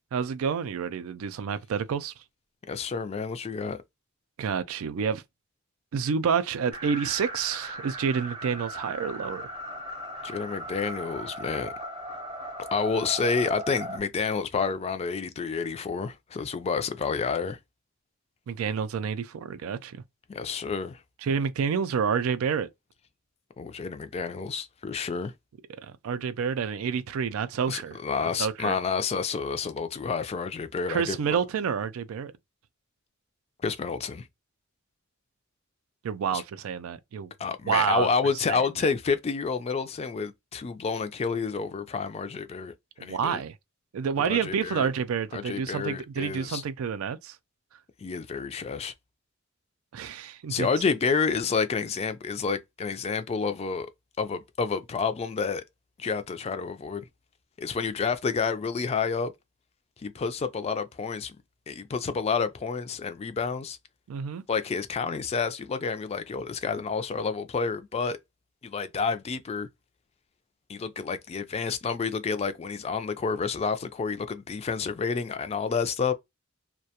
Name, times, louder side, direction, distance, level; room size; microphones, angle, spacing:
voice 1, 0.1-2.1 4.4-5.2 5.9-9.5 18.5-20.0 21.2-22.7 26.0-28.0 28.4-28.8 30.9-32.3 36.0-37.3 37.7-38.1 38.5-38.6 43.0-43.5 43.9-47.4 49.9-50.7 64.1-64.4, right 6 dB, 85° right, 0.3 m, -29 dB
voice 2, 2.7-3.8 10.2-11.7 12.7-17.6 20.3-21.0 23.6-25.3 27.7-31.4 33.6-34.3 36.3-36.4 37.4-42.7 43.0-43.4 44.2-44.9 45.3-46.6 48.0-48.9 50.5-53.9 54.2-55.6 56.0-57.0 57.6-59.3 60.0-61.4 61.7-63.8 64.5-68.2 68.6-69.7 70.7-76.1, left 5 dB, 30° left, 0.3 m, -29 dB
sound 1, 6.7-14.0, equal, 20° right, 0.6 m, -38 dB
2.3 x 2.2 x 2.8 m
head